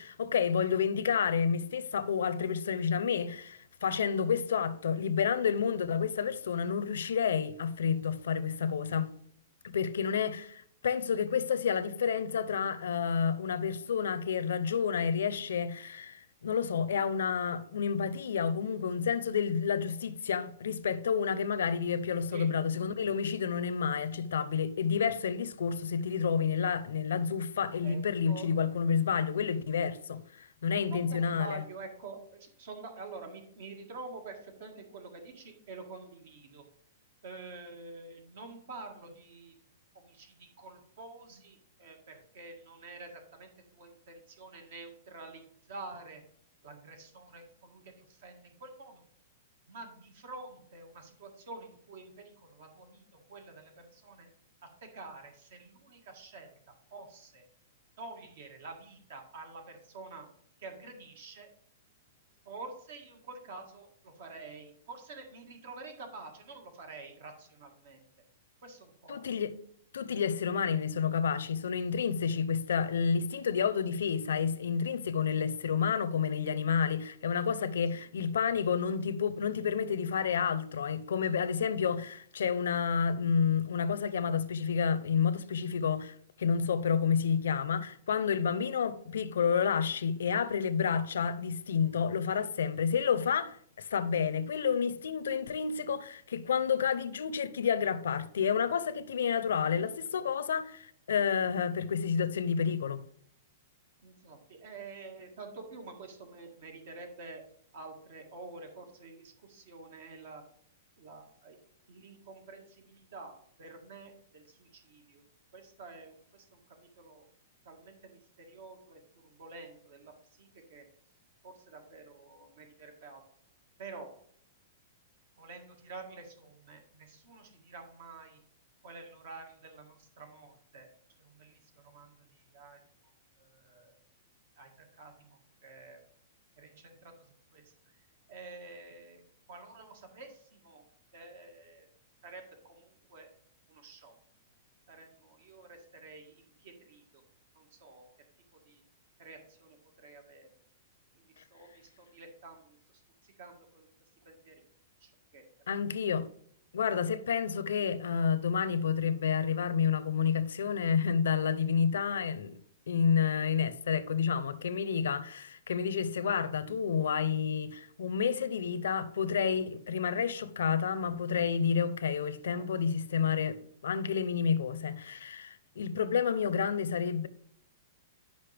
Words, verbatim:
Ok, voglio vendicare me stessa o altre persone vicino a me facendo questo atto, liberando il mondo da questa persona, non riuscirei a freddo a fare questa cosa. Perché non è. Penso che questa sia la differenza tra eh, una persona che ragiona e riesce, non lo so, e ha una, un'empatia o comunque un senso della giustizia rispetto a una che magari vive più allo stato brado. Secondo me l'omicidio non è mai accettabile. È diverso è il discorso se ti ritrovi nella, nella zuffa e lì per lì uccidi Ecco. qualcuno per sbaglio, quello è diverso, non è Non per intenzionale. sbaglio, ecco, s- son da- allora mi, mi ritrovo perfettamente in quello che dici e lo condivido. Eh, non parlo di omicidi colposi, eh, perché non era esattamente tua intenzione neutralizzare l'aggressore, colui che ti offende in quel modo, ma di fronte a una situazione in cui è in pericolo la tua vita o quella delle persone a te care, se l'unica scelta fosse togliere la vita alla persona che aggredisce, forse io in quel caso lo farei, forse ne- mi ritroverei capace, non lo farei razionalmente. Questo è un Tutti po'. gli, tutti gli esseri umani ne sono capaci, sono intrinseci, questa- l'istinto di autodifesa è, è intrinseco nell'essere umano come negli animali, è una cosa che il panico non ti, può- non ti permette di fare altro, è come per- ad esempio c'è una, mh, una cosa chiamata specifica, in modo specifico, che non so però come si chiama, quando il bambino piccolo lo lasci e apre le braccia d'istinto, lo farà sempre, se lo fa sta bene, quello è un istinto intrinseco che quando cadi giù cerchi di aggrapparti, è una cosa che ti viene naturale, la stessa cosa eh, per queste situazioni di pericolo. Infatti, eh, tanto più, ma questo me- meriterebbe altre ore forse di discussione, è la- la- l'incomprensibilità per me del suicidio. Questa è- questo è un capitolo talmente misterioso e turbolento della psiche che forse davvero meriterebbe altro. Però, volendo tirare le somme, nessuno ci dirà mai qual è l'orario della nostra morte. C'è un bellissimo romanzo di Asimov, eh, Isaac Asimov, che era incentrato su questo. Eh, qualora lo sapessimo, eh, sarebbe comunque uno shock. Saremmo- io resterei impietrito, non so che tipo di reazione potrei avere. Quindi sto- mi sto dilettando, mi sto stuzzicando con questi pensieri di sciocchezza. Anch'io. Guarda, se penso che eh, domani potrebbe arrivarmi una comunicazione dalla divinità in, in in essere, ecco, diciamo, che mi dica, che mi dicesse, guarda, tu hai un mese di vita, potrei, rimarrei scioccata, ma potrei dire, ok, ho il tempo di sistemare anche le minime cose. Il problema mio grande sarebbe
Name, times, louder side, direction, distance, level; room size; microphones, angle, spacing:
voice 1, 0.0-9.1 9.6-31.6 69.1-69.5 69.9-103.0 155.7-156.3 156.7-162.6 162.9-177.3, left 7 dB, 85° left, 0.6 m, -30 dB
voice 2, 27.8-28.5 30.8-36.6 37.2-39.6 39.9-46.2 46.6-49.0 49.7-54.3 54.6-57.4 58.0-60.3 60.6-61.5 62.5-68.0 68.6-69.2 70.5-70.6 72.9-73.0 77.9-78.0 88.5-88.7 99.8-100.3 104.0-107.4 107.7-110.4 111.0-111.6 111.9-113.3 113.6-115.2 115.5-116.6 117.0-117.3 117.7-120.8 121.4-123.2 123.8-124.1 125.4-128.4 128.8-130.9 131.2-132.8 133.4-134.0 134.6-136.0 136.6-137.7 138.3-139.2 139.5-140.8 141.1-141.9 142.2-143.3 143.7-144.1 144.9-147.2 147.6-148.1 148.7-148.8 149.2-150.5 151.2-152.8 153.2-153.9 154.2-154.6 155.0-155.7 172.5-172.7, right 3 dB, 65° right, 1.8 m, -48 dB
11.5 x 5.4 x 3.4 m
hypercardioid pair, 150°, 0 cm